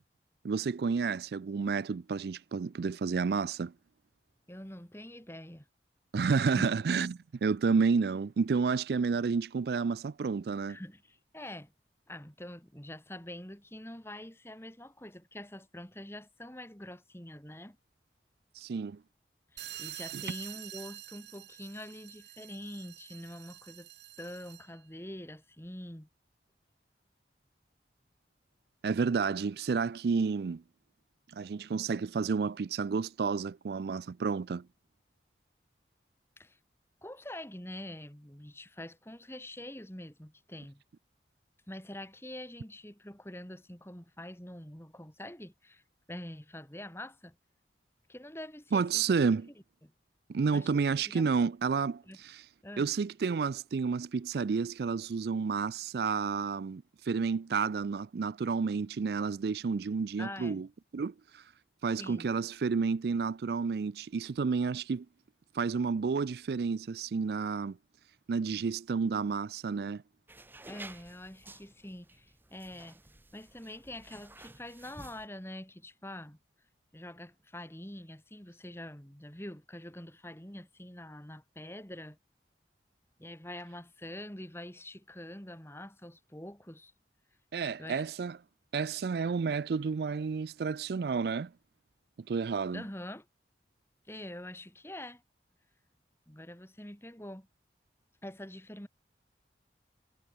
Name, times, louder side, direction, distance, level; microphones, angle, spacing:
voice 1, 0.4-3.7 6.1-10.8 18.6-19.0 28.8-30.6 31.3-34.6 48.7-49.5 50.3-52.4 52.8-60.7 60.9-61.4 61.8-65.1 65.5-67.8 68.3-70.0 87.5-88.4 88.7-91.5 92.3-92.8, right 5 dB, 65° right, 0.4 m, -30 dB
voice 2, 4.5-5.7 6.4-6.6 7.0-7.1 10.7-11.7 12.1-17.8 19.5-23.9 24.2-26.1 36.4-36.6 37.0-40.8 41.7-45.8 46.1-47.4 48.1-49.2 49.8-49.9 50.5-50.7 51.1-51.3 52.1-52.2 52.6-52.9 60.2-60.6 62.0-62.3 70.7-73.0 73.3-76.4 76.9-82.2 83.2-86.9 87.8-88.0 92.7-93.3 94.1-95.2 96.3-97.5 98.2-98.9, left 1 dB, 15° left, 3.5 m, -45 dB
sound 1, 19.6-24.8, right 13 dB, 85° right, 4.2 m, -47 dB
sound 2, 70.3-75.3, right 2 dB, 10° right, 2.2 m, -52 dB
head